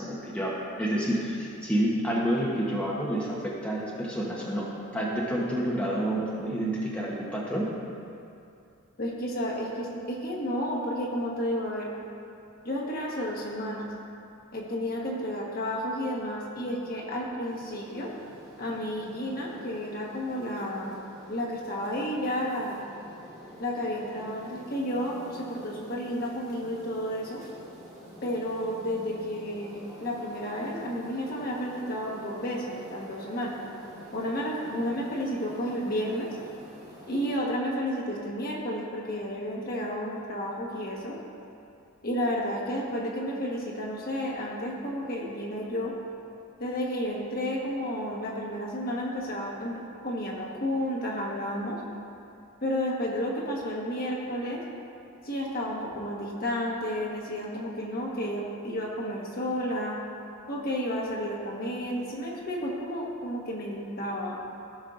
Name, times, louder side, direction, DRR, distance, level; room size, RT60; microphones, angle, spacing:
voice 1, 0.0-4.7 4.9-7.7, right 1 dB, 5° left, -6 dB, 1.0 m, -29 dB
voice 2, 9.0-11.9 12.6-13.9 14.5-18.1 18.6-21.0 21.3-22.8 23.6-27.4 28.2-33.6 34.1-36.4 37.1-41.2 42.0-45.9 46.6-49.8 50.0-51.8 52.6-54.6 55.2-60.0 60.5-64.4, equal, 45° left, -3 dB, 1.2 m, -31 dB
sound 1, 17.4-37.4, equal, 15° right, 1.8 m, -48 dB
16.0 x 6.3 x 2.5 m, 2.6 s
head